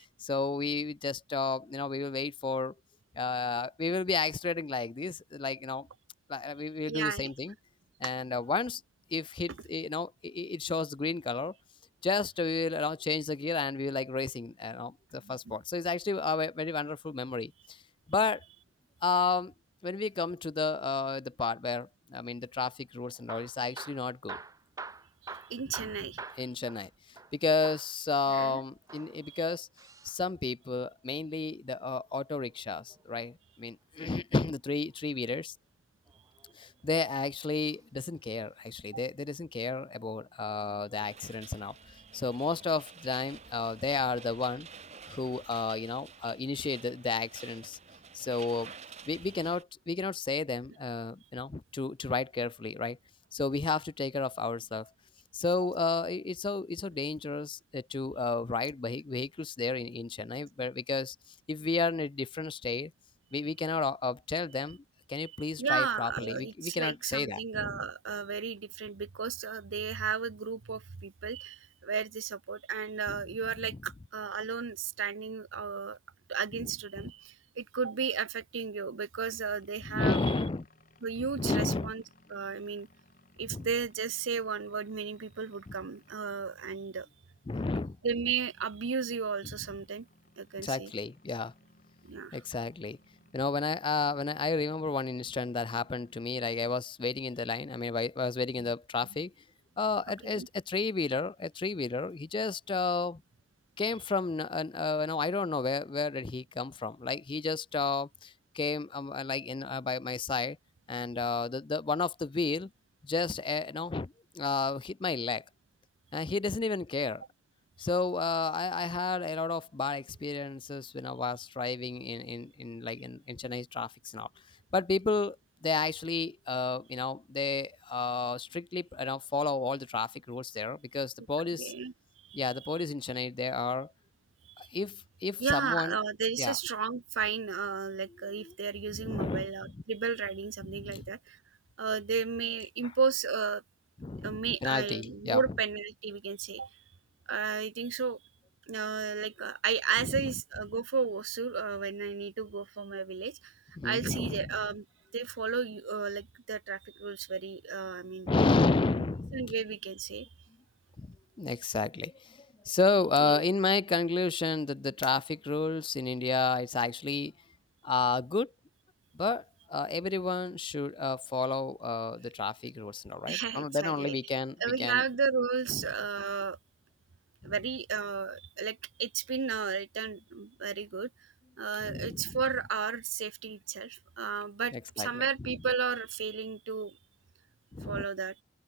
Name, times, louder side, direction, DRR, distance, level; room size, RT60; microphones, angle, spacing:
voice 1, 0.2-2.7 3.2-5.9 6.3-7.5 8.0-8.8 9.1-11.5 12.0-17.8 18.1-18.4 19.0-19.5 19.8-24.4 25.8-25.9 26.4-29.7 30.0-35.5 36.5-44.7 45.1-47.8 48.1-48.7 49.1-53.0 53.3-54.9 55.3-61.2 61.5-62.9 63.3-64.8 65.1-67.8 73.1-73.2 79.8-80.7 81.4-81.9 83.5-83.7 85.7-85.8 87.5-88.0 90.6-91.5 92.3-93.0 93.3-99.3 99.8-103.2 103.8-110.6 110.9-112.7 113.0-115.4 116.1-117.2 117.8-124.3 124.7-125.4 125.6-131.7 132.3-133.9 134.6-136.0 136.4-136.6 138.4-138.5 139.0-139.5 140.7-141.0 144.0-145.4 150.0-150.2 153.8-154.4 158.3-159.5 161.0-161.1 161.4-167.3 167.8-168.5 169.1-175.0 175.7-175.8 177.4-177.5 181.8-182.2 184.7-185.2 187.7-188.0, left 4 dB, 25° left, 0.3 m, -32 dB
voice 2, 6.9-7.3 15.1-15.4 25.2-26.2 28.3-28.6 29.2-29.4 38.9-39.0 65.6-76.0 76.3-80.3 81.0-82.0 82.3-82.9 83.4-87.1 88.0-90.1 90.4-90.9 92.1-92.4 100.2-100.5 131.6-131.9 132.3-132.8 134.6-134.7 135.4-141.4 141.8-143.6 144.2-146.7 147.3-148.2 148.7-153.5 153.8-154.8 155.1-158.3 159.3-160.3 163.2-163.4 173.3-174.2 174.6-176.6 177.4-181.1 181.6-187.0 187.9-188.3, right 6 dB, 85° right, 0.7 m, -33 dB
Hammer / Drill, 23.1-27.4 27.6-28.0 28.8-30.2 31.9-33.2 34.9-35.3 36.1-36.9 37.6-37.8 38.1-38.2 38.8-38.9, right 4 dB, 15° right, 0.6 m, -46 dB
sound 1, 41.0-49.6, right 6 dB, 35° right, 1.8 m, -50 dB
sound 2, 79.2-96.8, left 1 dB, 45° left, 4.2 m, -64 dB
open air
head